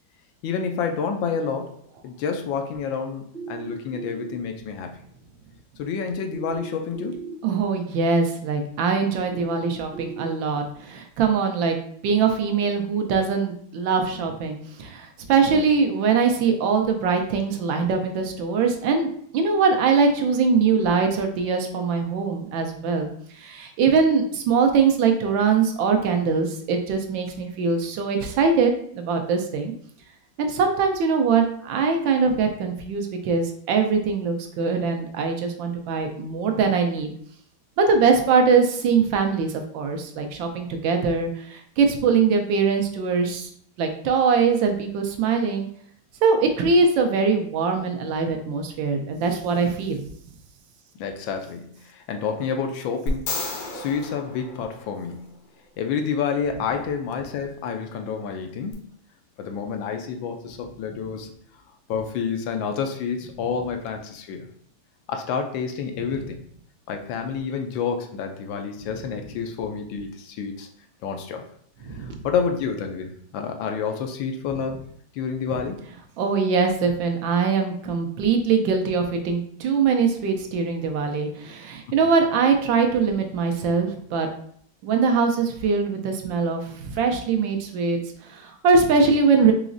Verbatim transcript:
Even if I don't buy a lot, just walking around and looking at everything makes me happy. So, do you enjoy Diwali shopping too? Oh, yes. Like, I enjoy Diwali shopping a lot. Come on, like, being a female who doesn't love shopping, especially when I see all the bright things lined up in the stores. And you know what? I like choosing new lights or diyas for my home as well. Even small things like torans or candles, it just makes me feel so excited about this thing. And sometimes, you know what, I kind of get confused because everything looks good and I just want to buy more than I need. But the best part is seeing families, of course, like shopping together, kids pulling their parents towards like toys and people smiling. So it creates a very warm and alive atmosphere, and that's what I feel. Exactly. And talking about shopping, sweets are a big part for me. Every Diwali, I tell myself I will control my eating. But the moment I see boxes of laddus, burfis, and other sweets, all my plans disappear. I start tasting everything. My family even jokes that Diwali is just an excuse for me to eat sweets non-stop. What about you, Tanvir? Uh, are you also sweet for love during Diwali? Oh, yes, Stephen, I am completely guilty of eating too many sweets during Diwali. You know what? I try to limit myself, but when the house is filled with the smell of freshly made sweets, or especially when re-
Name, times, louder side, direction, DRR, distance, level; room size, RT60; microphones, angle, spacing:
voice 1, 0.4-1.7 2.0-4.9 5.8-7.2 15.5-15.7 51.0-53.3 53.7-55.3 55.8-58.9 59.4-61.3 61.9-64.5 65.1-66.4 66.9-70.7 71.0-71.4 71.9-74.8 75.1-75.9, left 6 dB, 75° left, 5 dB, 1.4 m, -29 dB
sound 1, 3.3-4.3 6.3-7.3 9.3-10.3, right 5 dB, 5° left, 0.5 m, -35 dB
voice 2, 7.4-11.8 12.0-23.1 23.4-29.7 30.4-37.1 37.8-43.5 43.8-45.7 46.2-50.0 71.8-72.2 76.2-84.3 84.8-88.0 88.3-89.5, right 5 dB, 75° right, 4 dB, 1.4 m, -22 dB
sound 2, 53.1-55.3 58.7-58.8, left 2 dB, 60° left, 1.2 m, -32 dB
4.9 x 3.0 x 2.6 m, 0.62 s
omnidirectional pair, 2.2 m